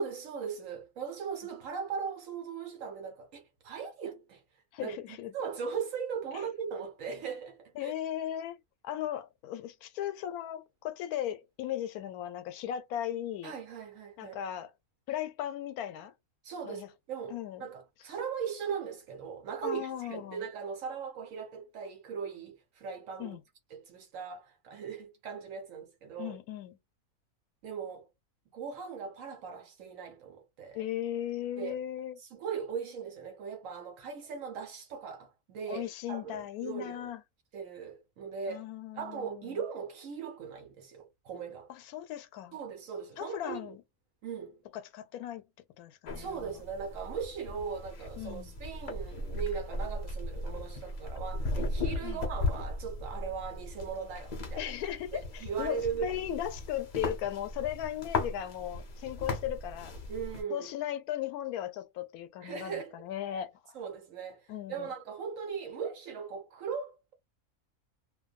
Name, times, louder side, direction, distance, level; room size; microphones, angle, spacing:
voice 1, 0.0-4.4 4.8-7.9 13.4-14.4 16.4-23.4 23.7-26.4 27.6-28.1 28.5-30.8 31.6-31.8 32.3-37.1 37.5-38.6 39.0-41.7 42.5-43.7 44.2-44.6 46.2-54.7 55.1-56.4 60.1-60.7 62.4-62.9 63.7-67.1, right 6 dB, 65° right, 1.1 m, -39 dB
voice 2, 4.7-5.3 6.3-6.4 7.8-13.5 14.2-14.7 15.1-16.1 16.6-16.9 17.3-17.7 19.6-20.4 23.2-23.4 26.2-26.8 30.7-32.2 35.7-37.2 38.5-39.6 41.7-42.6 43.2-43.8 44.7-45.4 45.8-46.6 48.2-48.5 52.0-52.2 54.5-59.9 60.5-63.8 64.5-64.9, left 11 dB, 85° left, 1.1 m, -37 dB
sound 1, 46.1-60.4, left 2 dB, 45° left, 0.5 m, -37 dB
2.5 x 2.2 x 2.4 m
omnidirectional pair, 1.5 m